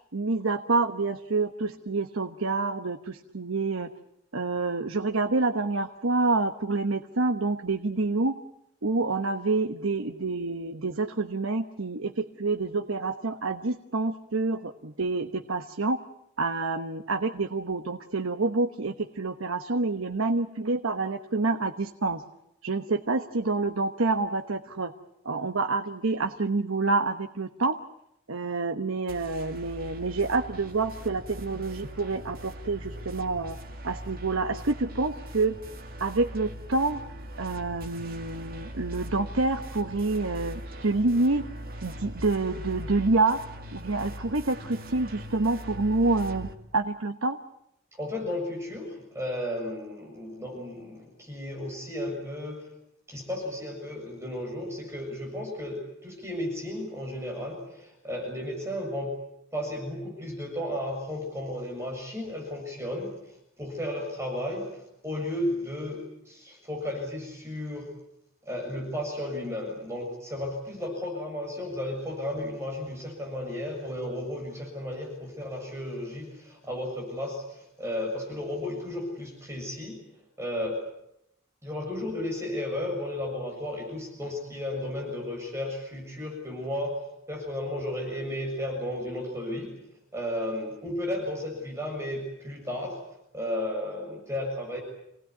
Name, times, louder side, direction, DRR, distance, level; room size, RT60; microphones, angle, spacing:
voice 1, 0.1-3.9 4.3-8.3 8.8-16.0 16.4-22.2 22.6-24.9 25.2-27.8 28.3-33.6 33.8-35.6 36.0-37.0 37.4-41.4 41.8-43.4 43.7-47.4, right 3 dB, 90° right, 7 dB, 1.2 m, -27 dB
sound 1, 29.1-46.5, equal, 45° right, 2.4 m, -40 dB
voice 2, 48.0-52.6 53.1-59.2 59.5-67.9 68.4-80.0 80.4-80.8 81.6-87.0 87.3-89.8 90.1-93.0 93.3-94.8, left 1 dB, 15° right, 0 dB, 7.2 m, -34 dB
27.0 x 19.5 x 9.8 m, 0.80 s
head